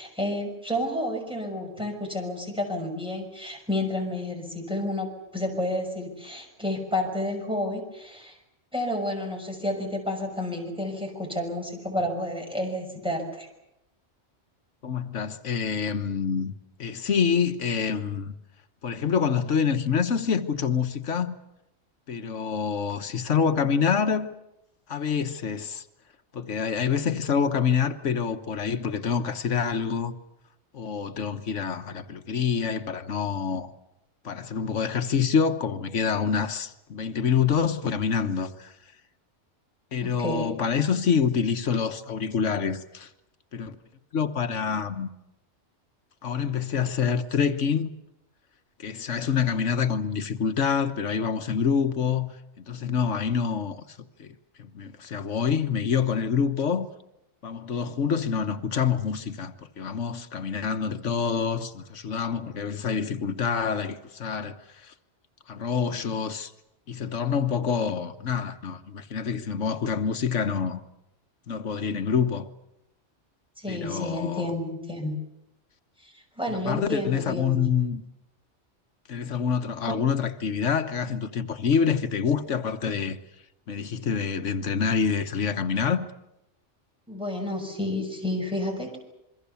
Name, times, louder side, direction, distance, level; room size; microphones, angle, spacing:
voice 1, 0.0-8.4 8.7-13.5 40.0-40.6 73.6-75.2 76.0-77.6 79.9-80.0 87.1-89.0, left 1 dB, 5° right, 6.1 m, -30 dB
voice 2, 14.8-16.5 16.8-18.3 18.8-21.3 22.1-24.3 24.9-25.8 26.3-30.1 30.7-33.7 34.2-38.7 39.9-43.1 43.5-43.8 44.1-45.1 46.2-47.9 48.8-56.9 57.4-64.9 65.5-66.5 66.9-70.8 71.5-72.5 73.7-74.5 76.5-78.0 79.1-83.2 83.7-86.1, left 6 dB, 85° left, 1.5 m, -26 dB
27.5 x 23.0 x 7.0 m
omnidirectional pair, 1.2 m